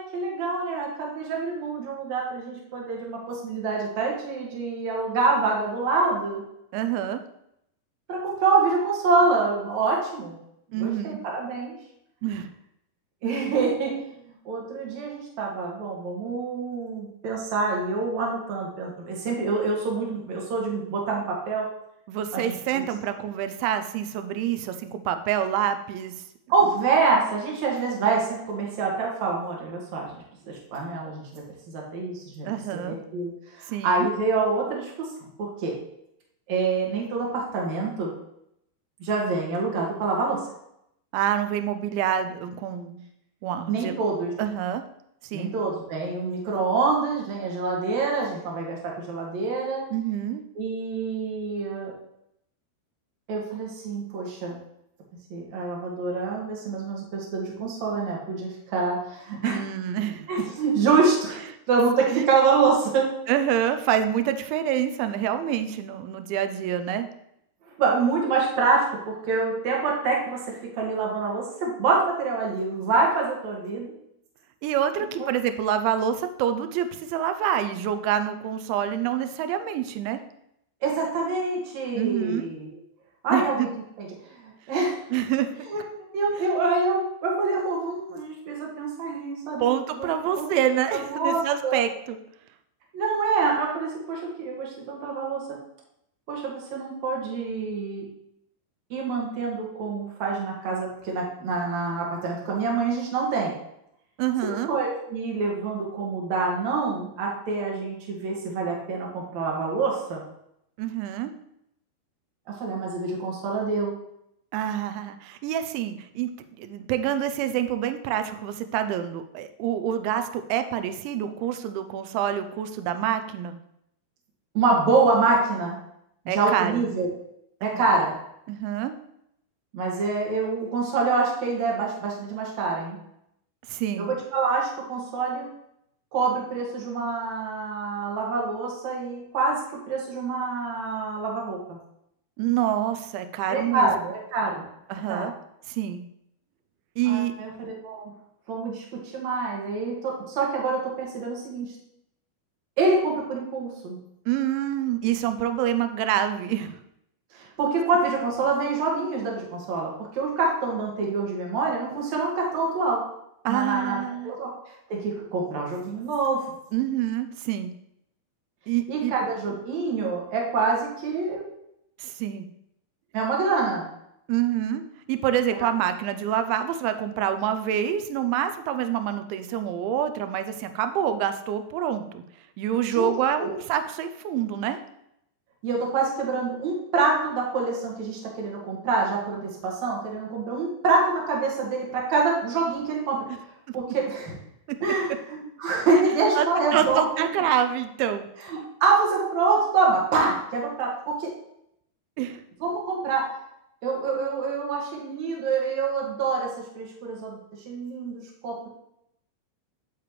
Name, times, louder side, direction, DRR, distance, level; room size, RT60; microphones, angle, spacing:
voice 1, 0.0-6.4 8.1-10.4 10.7-11.7 13.2-14.0 14.5-21.7 22.3-22.8 26.5-31.4 31.7-32.5 32.9-33.3 33.6-35.1 35.4-35.7 36.5-38.1 39.0-40.4 43.7-44.3 45.3-49.8 50.6-51.9 53.3-54.6 55.3-59.7 60.3-61.4 61.7-63.1 67.8-73.9 80.8-82.8 83.2-83.7 84.0-85.0 85.7-85.8 86.1-90.1 90.4-90.5 90.9-91.8 92.9-95.5 96.3-98.1 98.9-103.5 104.7-110.2 112.6-113.9 124.5-125.8 126.2-127.1 127.6-128.1 129.7-133.0 134.0-135.4 136.1-141.8 143.5-144.7 145.1-145.3 147.1-148.1 148.5-151.7 152.8-154.0 157.6-163.0 163.5-166.4 168.9-171.5 173.1-173.9 175.5-175.7 182.8-183.1 183.4-183.5 185.6-193.2 193.7-194.4 194.8-197.3 198.5-201.3 202.6-203.3 203.8-206.5 206.7-207.4 207.7-208.7, right 4 dB, 55° right, -2 dB, 2.2 m, -26 dB
voice 2, 6.7-7.2 10.7-11.2 12.2-12.5 22.1-26.1 32.4-33.0 33.7-34.1 41.1-43.0 43.4-43.9 44.4-44.8 45.3-45.5 49.9-50.4 59.5-60.3 62.1-62.3 63.3-67.1 74.6-80.2 81.9-82.5 83.3-83.7 85.1-85.5 89.6-92.2 104.2-104.7 110.8-111.3 114.5-123.6 126.3-126.8 128.5-128.9 133.7-134.1 142.4-143.9 144.9-145.3 145.7-146.0 147.0-147.3 154.3-156.8 163.5-164.3 166.7-167.7 168.7-169.1 172.0-172.5 174.3-174.8 175.1-182.2 182.6-184.8 193.7-193.8 196.4-196.5 196.7-198.3 202.2-202.4, right 10 dB, 85° right, 9 dB, 2.7 m, -26 dB
9.6 x 6.7 x 3.1 m, 0.76 s
omnidirectional pair, 5.8 m